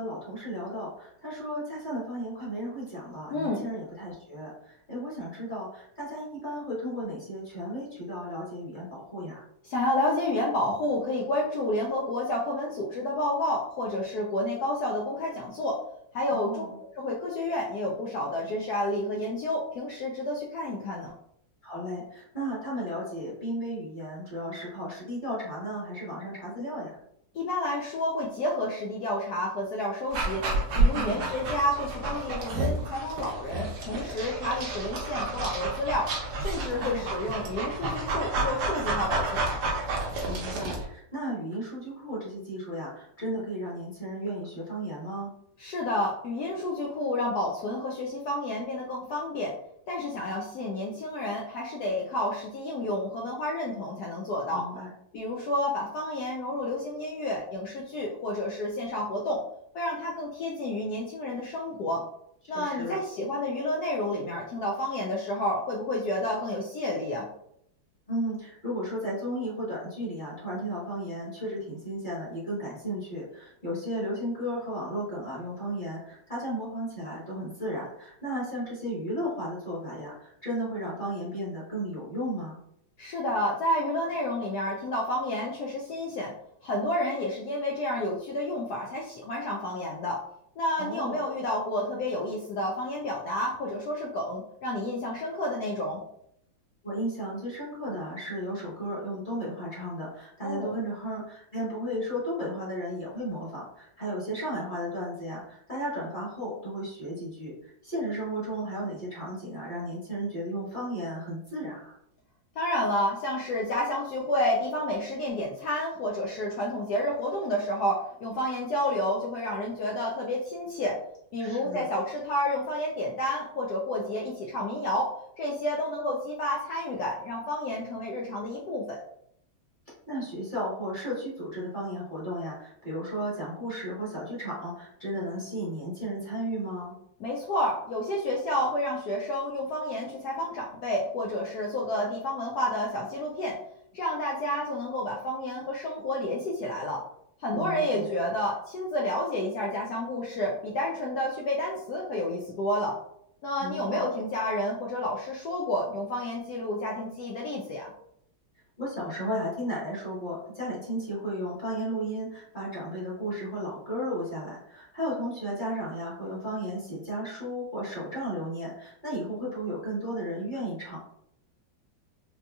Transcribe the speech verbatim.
老同事聊到，他说家乡的方言快没人会讲了，年轻嗯，人也不太学。哎，我想知道大家一般会通过哪些权威渠道了解语言保护呀？想要了解语言保护，可以关注联合国教科文组织的报告，或者是国内高校的公开讲座，还有中哦，国社会科学院也有不少的知识案例和研究，平时值得去看一看呢。好嘞，那他们了解濒危语言主要是靠实地调查呢，还是网上查资料呀？一般来说，会结合实地调查和资料收集，比如语言学家会去当地录音、采访老人，同时查历史文献和网络资料，甚至会使用语音数据库做数字化保存。明白。那语音数据库这些技术呀，真的可以让年轻人愿意学方言吗？是的，语音数据库让保存和学习方言变得更方便，但是想要吸引年轻人，还是得靠实际应用和文化认同才能做到。明白。比如说，把方言融入流行音乐、影视剧或者是线上活动，会让它更贴近于年轻人的生活。那你在确实，喜欢的娱乐内容里面听到方言的时候，会不会觉得更有吸引力啊？嗯，如果说在综艺或短剧里啊，突然听到方言，确实挺新鲜的，也更感兴趣。有些流行歌和网络梗啊，用方言，大家模仿起来都很自然。那像这些娱乐化的做法呀，真的会让方言变得更有用吗？是的，在娱乐内容里面儿听到方言确实新鲜，很多人也是因为这样有趣的用法儿才喜欢上方言的。那你有没有哦，遇到过特别有意思的方言表达，或者说是梗，让你印象深刻的那种？我印象最深刻的啊是有首歌儿用东北话唱的，大家都跟哦，着哼儿，连不会说东北话的人也会模仿。还有一些上海话的段子呀，大家转发后都会学几句。现实生活中还有哪些场景啊，让年轻人觉得用方言很自然啊？当然了，像是家乡聚会、地方美食店点餐，或者是传统节日活动的时候，用方言交流就会让人觉得特别亲切。比如在是，小吃摊儿用方言点单，或者过节一起唱民谣，这些都能够激发参与感，让方言成为日常的一部分。那学校或社区组织的方言活动呀，比如说讲故事或小剧场，真的能吸引年轻人参与吗？没错儿，有些学校会让学生用方言去采访长辈，或者是做个地方文化的小纪录片，这样大家就能够把方言和生活联系起来了。很多人也觉了解。得亲自了解一下家乡故事，比单纯的去背单词可有意思多了。那你有没有嗯，听家人或者老师说过用方言记录家庭记忆的例子呀？我小时候呀，听奶奶说过，家里亲戚会用方言录音，把长辈的故事或老歌儿录下来。还有同学家长呀，会用方言写家书或手账留念。那以后会不会有更多的人愿意唱？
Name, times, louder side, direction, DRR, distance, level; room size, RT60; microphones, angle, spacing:
voice 1, 0.0-9.4 16.3-16.8 21.6-27.0 30.9-31.3 36.8-37.1 40.2-45.3 54.5-54.9 62.5-63.0 68.1-82.6 90.8-91.2 96.8-111.9 121.4-121.8 130.1-137.0 147.5-148.1 153.6-154.1 158.8-171.0, equal, 30° left, -8 dB, 1.1 m, -34 dB
voice 2, 3.3-3.6 9.6-15.8 16.1-16.6 16.9-21.1 27.3-30.4 30.7-36.1 36.4-39.6 45.6-49.5 49.9-54.7 55.1-59.4 59.7-62.0 62.5-67.3 83.0-86.3 86.6-90.2 90.6-96.0 100.4-100.8 112.6-121.0 121.3-129.0 137.2-143.6 143.9-147.0 147.4-153.0 153.4-157.9, left 1 dB, 70° left, -2 dB, 0.9 m, -30 dB
Dog, 30.1-40.9, right 2 dB, 65° right, 1.1 m, -30 dB
4.1 x 2.6 x 2.3 m, 0.71 s
omnidirectional pair, 2.2 m